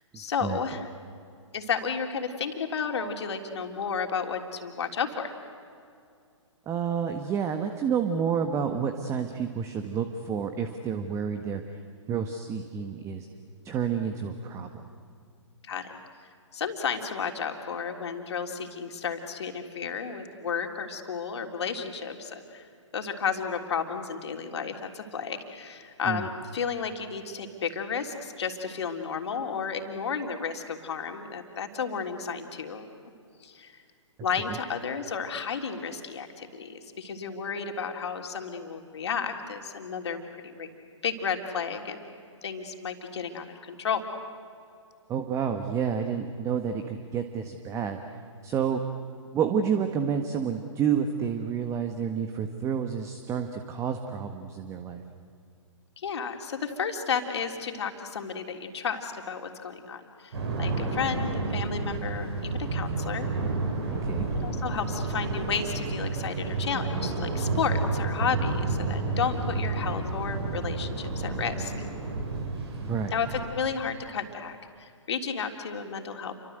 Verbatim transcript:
So, is that what you were kind of thinking about, or would you like to know more about what to watch out for? Uh, yeah, I'd like to know more about what signs people should look for if they're worried their thrill seeking is turning into a problem. Got it. Some signs to watch out for when thrill seeking starts to interfere with work or school or relationships. uh, Those are causing real problems in daily life. That's a flag. Um, Mm, feeling like you need to take bigger risks just to feel normal or ignoring the risk of harm, that, that's a warning sign too. Lying to okay. others or hiding risky activities because you're worried about how somebody will react is another pretty ri- big red flag, and things might be getting out of control. Oh, wow. Yeah, I didn't know that it could get this bad. So, what would you recommend someone do if they realize their need for thrills is starting to cause problems in their life? Yeah, so the first step is to talk to somebody that you trust about what's going on, like a friend, a family member, even a counselor. Okay. It also helps to find new ways to feel excited or challenged, like sports or hobbies, so that don't put your health or relationships at risk. Right. Now, if it's really hard to cut back, reaching out to a mental health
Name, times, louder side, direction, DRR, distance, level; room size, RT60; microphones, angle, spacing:
voice 1, 0.1-0.9 1.5-5.3 15.6-15.9 16.5-22.7 22.9-32.9 33.4-33.8 34.2-40.7 41.0-42.1 42.4-44.0 56.0-63.3 64.4-71.7 73.1-76.4, left 6 dB, 60° left, 4 dB, 3.4 m, -32 dB
voice 2, 6.7-11.8 12.1-13.3 13.6-14.7 26.0-26.2 45.1-48.0 48.4-48.8 49.3-55.0 64.0-64.3 72.8-73.1, right 7 dB, 20° right, 7 dB, 1.5 m, -29 dB
sound 1, 60.3-73.5, right 3 dB, 55° right, 6.8 m, -30 dB
30.0 x 25.0 x 8.0 m, 2.3 s
figure-of-eight pair, 130°, 16 cm